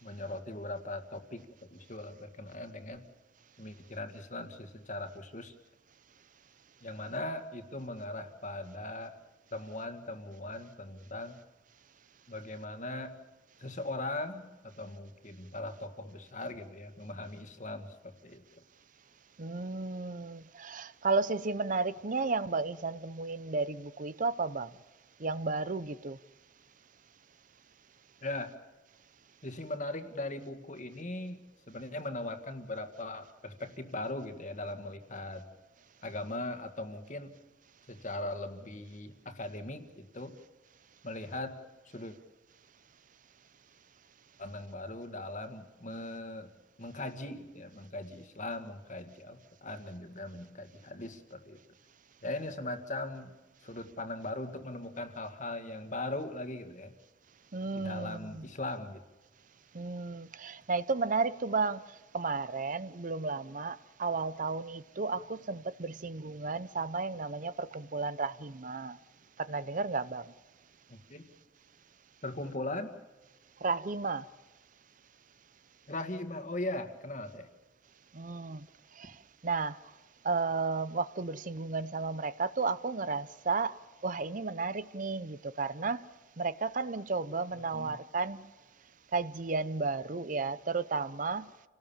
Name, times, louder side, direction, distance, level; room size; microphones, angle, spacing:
voice 1, 0.0-1.4 1.7-3.0 3.6-5.5 6.8-9.2 9.5-11.4 12.3-13.2 13.6-18.4 28.2-28.6 29.4-35.5 36.0-37.3 37.9-40.4 41.0-41.6 41.9-42.2 44.4-46.5 46.8-51.6 52.2-53.3 53.6-56.9 57.7-59.0 70.9-71.3 72.2-72.9 75.9-77.5 87.7-88.0, left 2 dB, 45° left, 2.1 m, -39 dB
voice 2, 19.4-24.7 25.2-26.2 57.5-58.5 59.7-61.8 62.1-69.0 69.4-70.3 73.6-74.3 78.1-78.7 79.0-79.2 79.4-79.8 80.2-86.1 86.4-88.5 89.1-91.5, right 4 dB, 45° right, 0.7 m, -33 dB
28.5 x 18.5 x 7.3 m
head